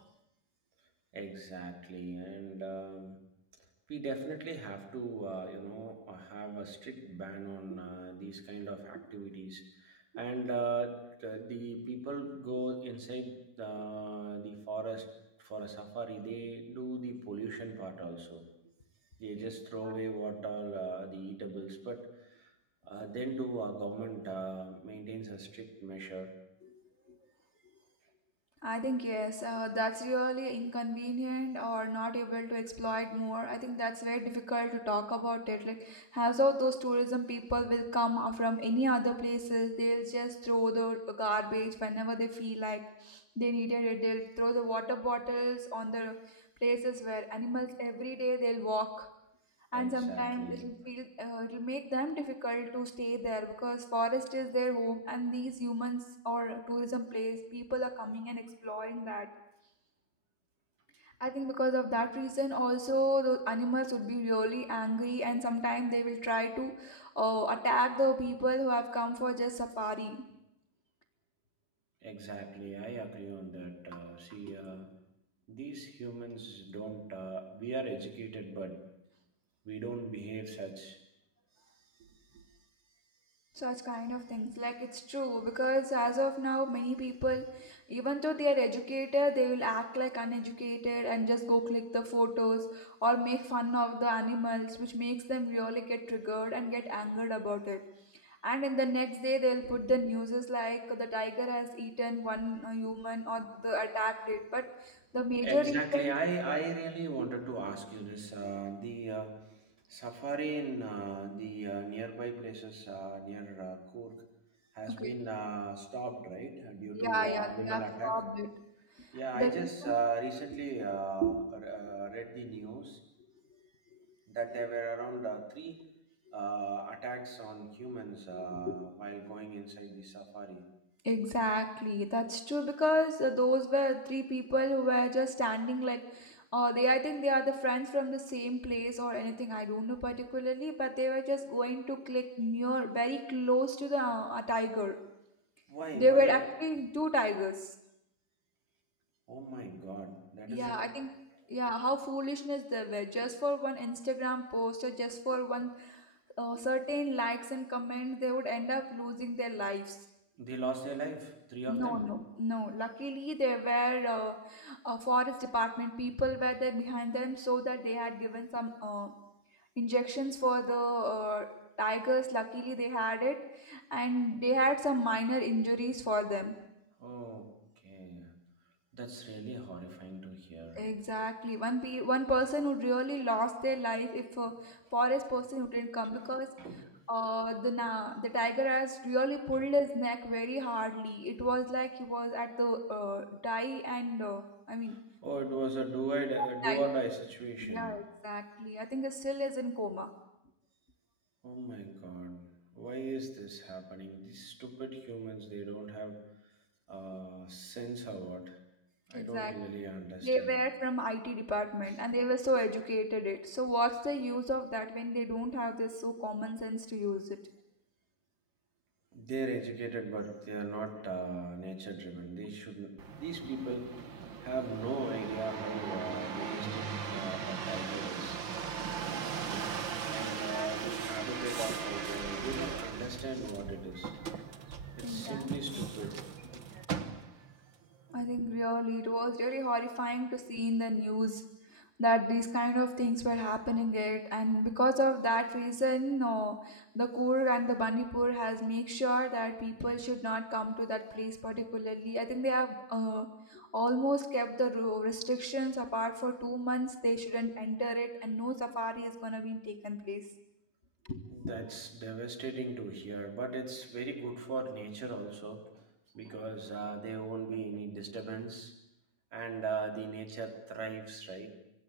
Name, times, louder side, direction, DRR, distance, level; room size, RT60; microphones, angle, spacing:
voice 1, 1.1-3.2 3.9-10.9 11.2-15.1 15.4-18.4 19.2-22.5 22.9-26.3 49.7-50.6 72.0-74.9 75.5-78.8 79.7-81.0 82.3-82.4 105.4-109.6 109.9-114.2 114.8-118.1 119.1-123.0 124.3-125.8 126.3-130.6 145.7-146.4 149.3-150.8 160.4-162.0 177.0-177.5 177.8-178.3 178.9-180.8 186.1-186.2 186.6-186.8 194.9-198.0 201.4-206.2 206.9-208.6 209.1-210.5 211.9-212.0 219.1-222.9 223.2-228.4 229.4-229.7 230.1-234.1 235.0-236.1 238.1-238.2 251.1-251.3 261.3-265.8 266.2-268.7 269.3-271.5, right 4 dB, 75° right, 5 dB, 5.5 m, -39 dB
voice 2, 28.6-49.1 49.7-59.3 61.2-70.2 83.5-97.8 98.2-106.0 114.9-115.1 116.9-118.5 119.0-119.1 119.4-119.9 128.3-128.4 131.0-144.9 145.9-147.7 150.5-151.1 151.5-156.0 156.4-160.0 161.7-169.1 169.8-171.5 171.8-176.5 180.7-186.5 187.1-194.9 196.4-196.8 197.6-200.1 209.1-209.5 210.2-217.3 230.2-230.7 235.0-235.8 238.1-241.4 241.7-260.2 261.1-261.5, right 1 dB, 30° left, 7 dB, 1.4 m, -32 dB
Car accelerate stop turn off door open and close., 223.0-237.5 238.1-238.7, right 7 dB, 45° right, 1.7 m, -39 dB
25.5 x 23.5 x 8.3 m, 0.82 s
omnidirectional pair, 3.8 m